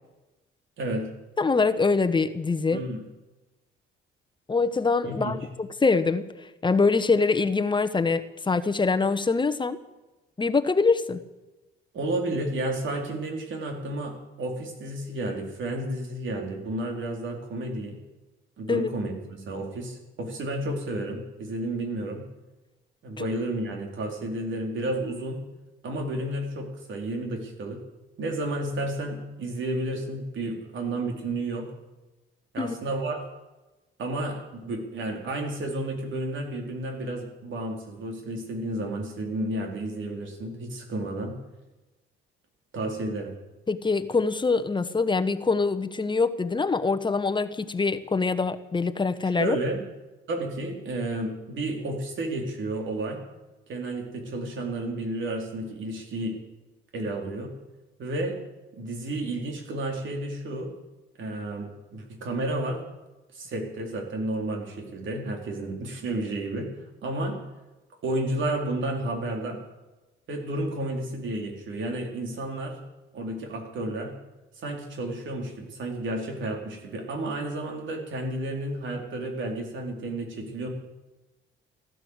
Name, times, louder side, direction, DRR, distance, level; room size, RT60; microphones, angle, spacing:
voice 1, 0.8-1.1 2.7-3.0 5.0-5.4 11.9-18.0 18.6-22.3 23.0-25.4 25.8-27.8 28.2-31.7 32.5-33.2 34.0-41.4 42.7-43.3 49.4-49.8 50.3-53.2 53.7-56.3 56.9-57.5 58.0-58.4 58.8-60.7 61.2-62.8 63.3-66.7 67.0-67.4 68.0-69.6 70.3-72.8 73.1-74.1 74.6-80.7, right 1 dB, 65° right, 2 dB, 3.9 m, -31 dB
voice 2, 1.4-2.8 4.5-6.2 6.6-9.8 10.4-11.2 18.7-18.9 23.2-23.3 32.6-32.8 43.7-49.6, left 4 dB, 20° left, 9 dB, 1.1 m, -24 dB
14.5 x 12.0 x 8.2 m, 1.1 s
cardioid pair, 95°, 21 cm